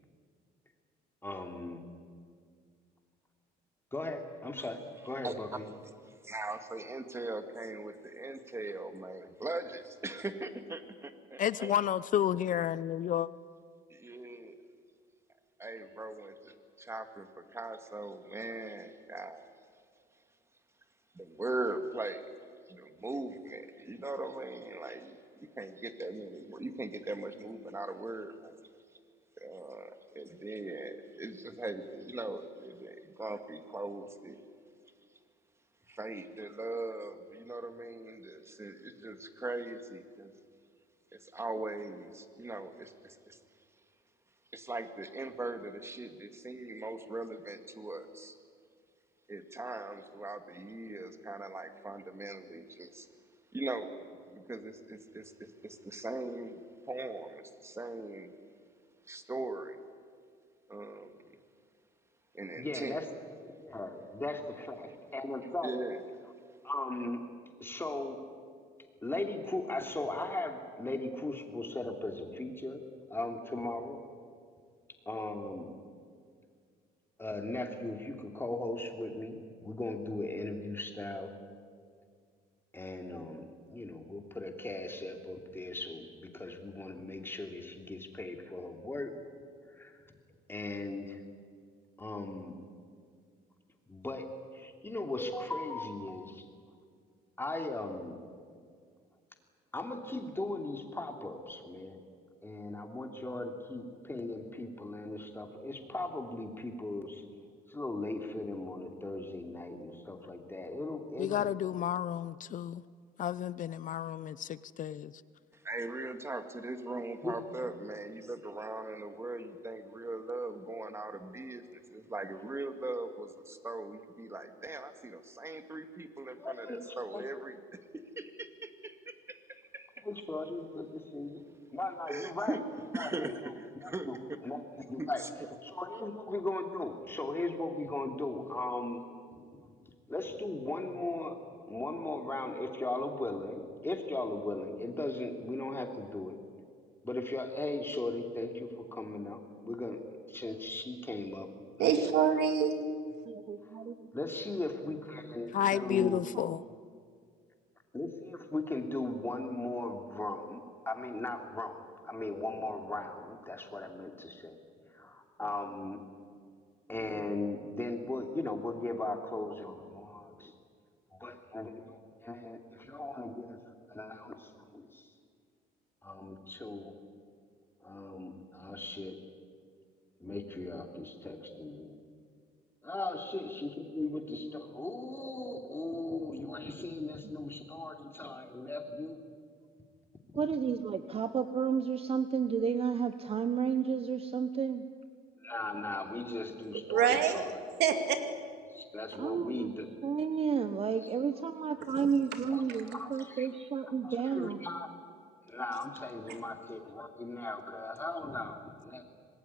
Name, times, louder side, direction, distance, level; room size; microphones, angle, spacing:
voice 1, 1.2-1.8 3.9-5.7 62.6-63.0 63.4-65.7 66.6-67.2 67.6-68.2 69.0-74.0 75.1-75.7 77.2-81.3 82.7-89.1 89.7-90.0 90.5-91.2 92.0-92.6 93.9-96.4 97.4-98.2 99.7-102.0 102.4-107.2 107.7-111.5 117.2-117.5 126.4-127.2 130.0-131.4 131.7-132.6 133.0-133.1 134.0-134.2 134.4-135.2 135.6-139.0 139.3-139.8 140.1-141.4 141.7-146.4 147.0-151.5 151.8-152.1 153.7-153.8 154.1-156.2 157.9-164.6 164.9-166.0 166.9-170.5 171.1-173.6 173.9-175.1 176.0-176.9 177.8-179.2 180.2-182.0 182.8-189.2 195.4-197.4 198.7-199.9 201.0-201.4 202.5-203.5 204.0-204.9 205.5-209.0, left 2 dB, 15° left, 2.9 m, -38 dB
voice 2, 6.2-11.7 14.0-14.5 15.6-19.5 21.1-22.3 22.7-28.6 29.4-34.4 35.9-40.3 41.1-43.4 44.5-48.4 49.3-53.1 53.5-53.9 54.3-58.3 59.1-59.8 60.7-61.4 62.3-63.0 65.6-66.0 115.5-127.6 128.2-129.9 132.1-132.6 132.9-134.4 135.0-135.3, right 2 dB, 15° right, 2.1 m, -40 dB
voice 3, 11.4-13.3 111.2-112.8 113.2-115.1 155.5-156.6, left 10 dB, 50° left, 0.6 m, -31 dB
voice 4, 151.8-152.7 196.9-197.4 197.8-198.2, right 8 dB, 75° right, 2.4 m, -26 dB
voice 5, 153.3-153.9 156.3-156.4 190.3-194.8 199.2-199.7 200.0-204.6, right 6 dB, 35° right, 0.9 m, -32 dB
25.0 x 20.5 x 10.0 m
cardioid pair, 110°, 17 cm